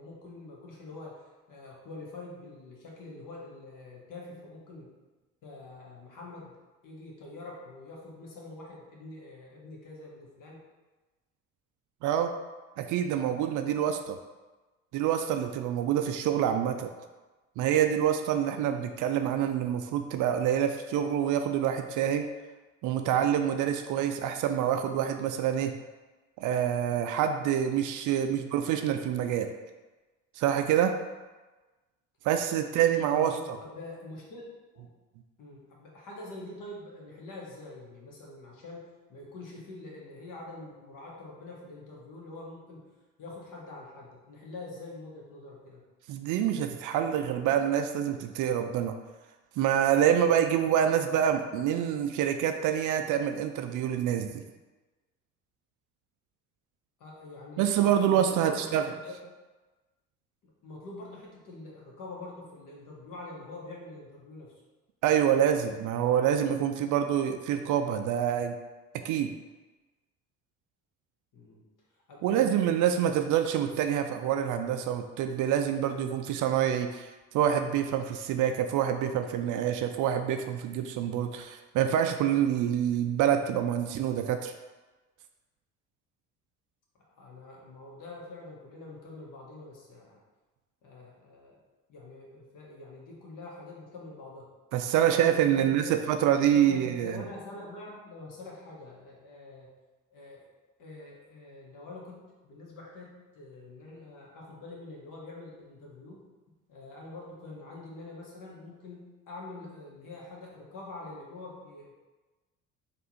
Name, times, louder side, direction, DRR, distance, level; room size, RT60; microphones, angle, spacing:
voice 1, 0.0-4.9 5.4-6.5 6.8-10.6 28.1-28.4 33.1-34.4 34.7-34.9 35.4-42.8 43.2-45.8 57.0-58.7 59.0-59.1 60.4-64.5 71.3-71.6 72.1-72.7 73.0-73.1 87.1-90.2 90.8-91.6 91.9-94.5 94.9-96.0 96.5-99.7 100.1-100.5 100.8-106.2 106.7-111.9, left 2 dB, 50° left, -3 dB, 1.4 m, -45 dB
voice 2, 12.8-14.2 14.9-16.9 17.6-22.3 22.8-25.7 26.4-29.5 30.4-30.9 32.2-33.4 46.1-48.9 49.6-54.4 57.6-58.8 65.0-68.5 69.0-69.3 72.2-77.1 77.3-84.5 94.7-97.2, right 9 dB, 50° right, 7 dB, 0.4 m, -26 dB
4.2 x 2.7 x 4.2 m, 1.2 s
hypercardioid pair, 55°, 40 cm